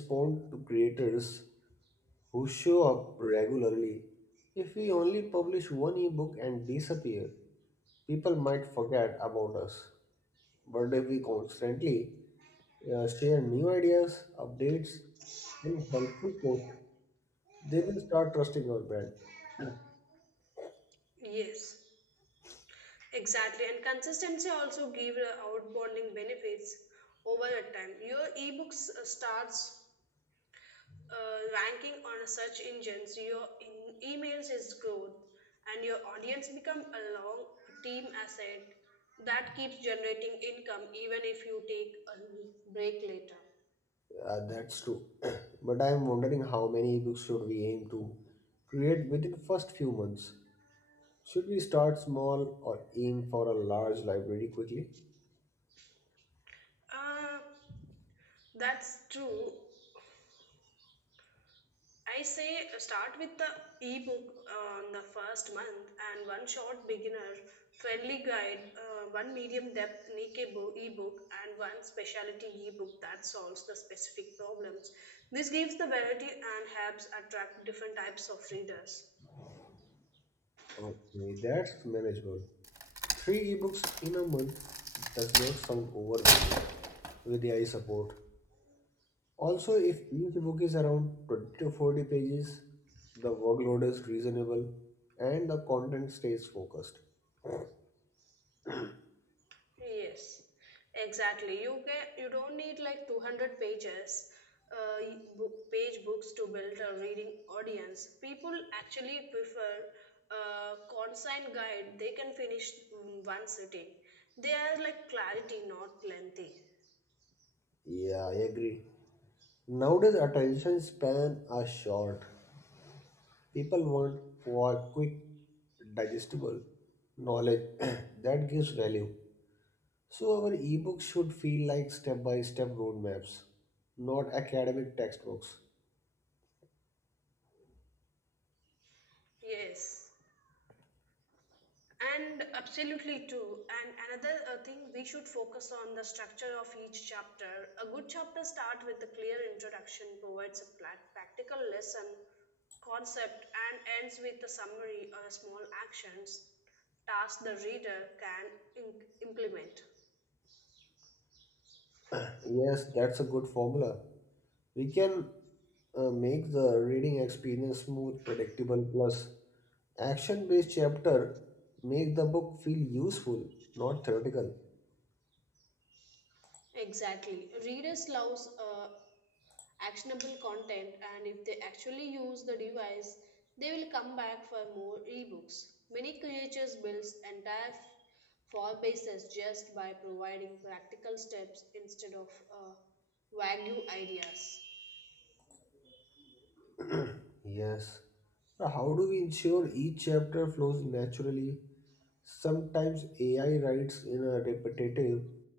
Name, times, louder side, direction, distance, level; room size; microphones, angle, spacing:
voice 1, 0.0-1.4 2.3-4.0 4.6-7.3 8.1-9.9 10.7-12.1 12.8-15.0 15.6-16.7 17.6-19.1 19.6-19.8 20.6-20.7 22.4-22.6 30.9-31.1 44.1-48.2 48.7-50.3 51.3-54.9 79.3-79.8 80.8-82.5 83.2-84.6 85.0-86.6 87.2-88.1 89.4-92.6 93.2-94.7 95.2-96.9 97.4-97.7 98.7-99.0 117.9-118.8 119.7-123.0 123.5-125.2 125.8-126.6 127.2-129.2 130.1-133.4 134.0-135.6 162.1-164.1 164.8-165.3 165.9-169.3 170.0-171.4 171.8-174.6 196.8-198.0 198.6-201.6 202.3-205.3, left 1 dB, 10° left, 0.5 m, -33 dB
voice 2, 12.5-12.8 15.2-16.2 16.6-16.7 17.5-18.0 19.2-20.2 21.2-21.8 22.7-29.8 30.5-30.8 31.1-35.1 35.4-38.6 39.1-43.4 50.6-51.1 55.8-55.9 56.5-57.8 58.2-60.5 61.5-61.6 62.1-79.1 80.6-80.9 81.4-81.5 88.7-88.8 92.9-93.2 99.5-116.6 139.4-140.0 142.0-152.2 152.8-156.4 157.1-158.9 159.2-159.8 160.5-162.1 162.4-162.5 168.2-168.4 176.0-176.2 176.7-178.9 179.8-183.1 183.6-187.9 188.5-191.5 191.7-192.8 193.3-195.2 195.9-196.3, right 2 dB, 50° right, 1.3 m, -40 dB
Crack, 82.6-85.7 86.1-87.3 87.9-88.1, right 2 dB, 15° right, 1.0 m, -30 dB
14.0 x 8.6 x 9.7 m
head